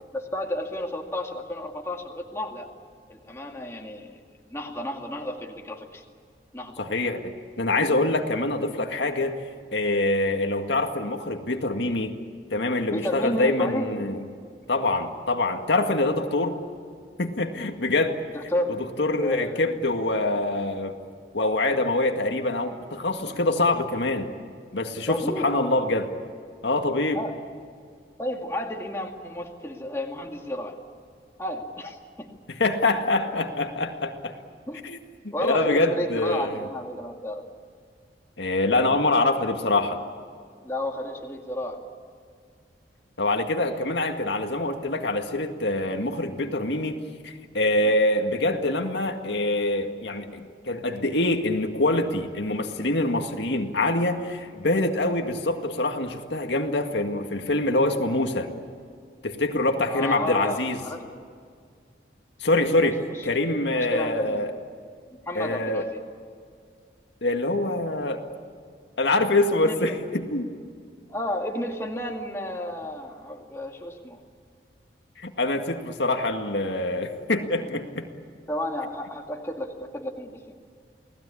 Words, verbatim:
بس بعد ألفين وثلاثة عشر ألفين وأربعة عشر اطلع لا الامانه يعني نهضه نهضه نهضه في الجرافيكس نهضه. صحيح. ده انا عايز اقول لك كمان اضيف لك حاجه، آه لو تعرف المخرج بيتر ميمي تمام اللي بيتر بيشتغل ميمي دايما. طبعا طبعا طبعا تعرف ان ده دكتور بجد، دكتور ودكتور كبد و... واوعيه دمويه تقريبا، او تخصص كده صعب كمان، بس شوف سبحان طبيب. الله بجد. اه طبيب. آه. طيب وعادل امام ممثل ز- آه، مهندس زراعي عادي والله لا في خريج بجد. زراعه الامام اذا ما تعرف. آه لا انا اول مره اعرفها دي بصراحه. لا هو خريج خريج زراعه. طب على كده كمان يمكن على زي ما قلت لك على سيره آه، المخرج بيتر ميمي، آه، بجد لما آه، يعني كان قد ايه ان كواليتي الممثلين المصريين عاليه، بانت قوي بالظبط بصراحه. انا شفتها جامده في في الفيلم اللي هو اسمه موسى، تفتكروا اللي هو بتاع كريم عبد اه العزيز؟ عرفت. سوري مش سوري مش مش كريم مش كده عبد العزيز، آه، محمد عبد العزيز. آه، اللي هو انا عارف اسمه ابن بس ال... اه ابن الفنان آه شو اسمه؟ انا نسيت بصراحه ال- ثواني ه- هتاكد لك هتاكد لك من اسمه.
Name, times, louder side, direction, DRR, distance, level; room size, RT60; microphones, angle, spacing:
voice 1, 0.1-2.7 3.1-4.2 4.5-6.0 6.5-6.7 12.9-13.9 18.3-18.8 19.2-19.6 23.2-23.3 25.1-25.8 27.1-27.4 28.2-30.8 31.4-32.3 34.7-34.8 35.3-37.5 40.6-41.8 47.8-47.9 59.9-61.0 62.8-63.3 63.7-64.4 65.1-66.0 69.5-69.8 71.1-74.2 78.5-80.4, left 1 dB, 15° left, 1 dB, 2.2 m, -32 dB
voice 2, 6.8-7.3 7.6-9.4 9.7-12.2 12.5-14.2 14.7-16.6 17.2-18.2 19.0-20.9 21.3-24.3 24.7-26.1 26.6-27.2 32.6-34.4 34.8-35.0 35.4-36.6 38.4-40.0 43.2-47.0 47.2-58.5 59.2-60.8 62.4-64.5 65.4-65.8 67.2-68.2 69.0-70.5 75.2-78.1, left 2 dB, 80° left, 4 dB, 2.0 m, -25 dB
29.0 x 19.0 x 8.5 m, 2.1 s
head